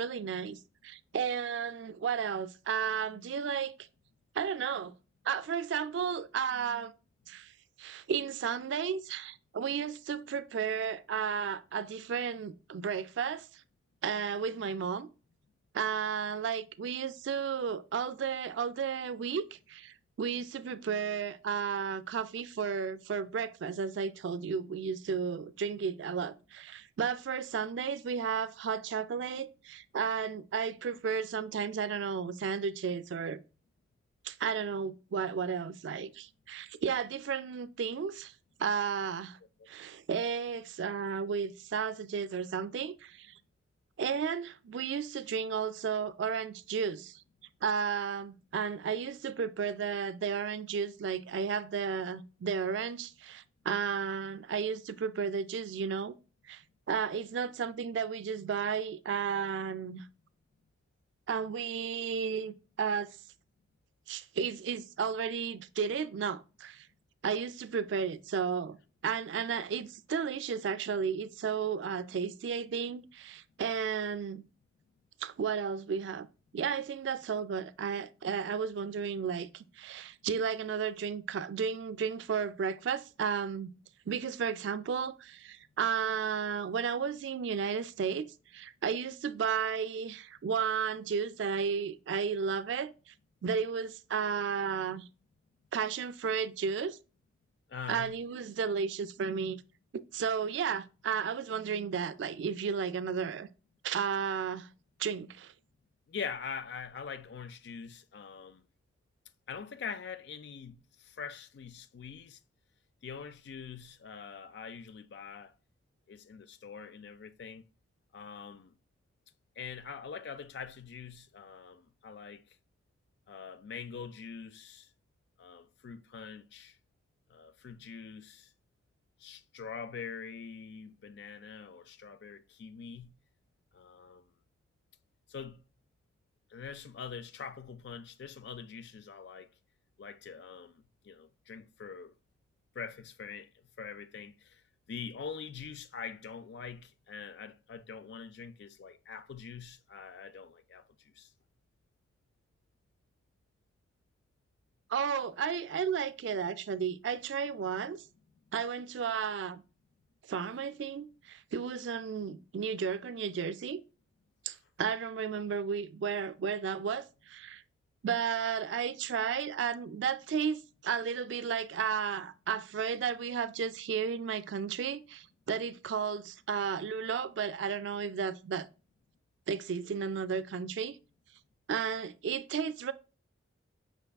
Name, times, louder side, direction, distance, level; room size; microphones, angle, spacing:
voice 1, 0.0-3.7 4.4-4.9 5.2-6.9 7.3-7.5 7.8-13.5 14.0-15.1 15.7-33.4 34.2-38.3 38.6-39.4 39.7-43.3 44.0-47.2 47.6-56.1 56.5-56.6 56.9-60.1 61.3-63.1 64.1-66.9 67.2-68.8 69.0-74.4 75.2-76.3 76.5-83.8 84.1-93.1 93.4-95.0 95.7-97.0 97.9-99.6 99.9-103.5 103.8-104.7 105.0-105.5 154.9-158.0 158.5-159.6 160.3-163.8 164.5-167.6 168.0-178.7 179.5-181.0 181.7-182.9, right 6 dB, 65° right, 0.3 m, -33 dB
voice 2, 97.7-98.2 106.1-108.7 109.5-112.4 113.0-115.5 116.1-117.7 118.1-118.7 119.6-122.6 123.3-124.9 125.4-126.8 127.3-128.5 129.2-133.1 133.7-134.3 135.3-135.6 136.5-139.5 140.0-142.1 142.7-144.6 144.9-151.3, left 6 dB, 60° left, 0.4 m, -44 dB
5.7 x 3.4 x 2.2 m
head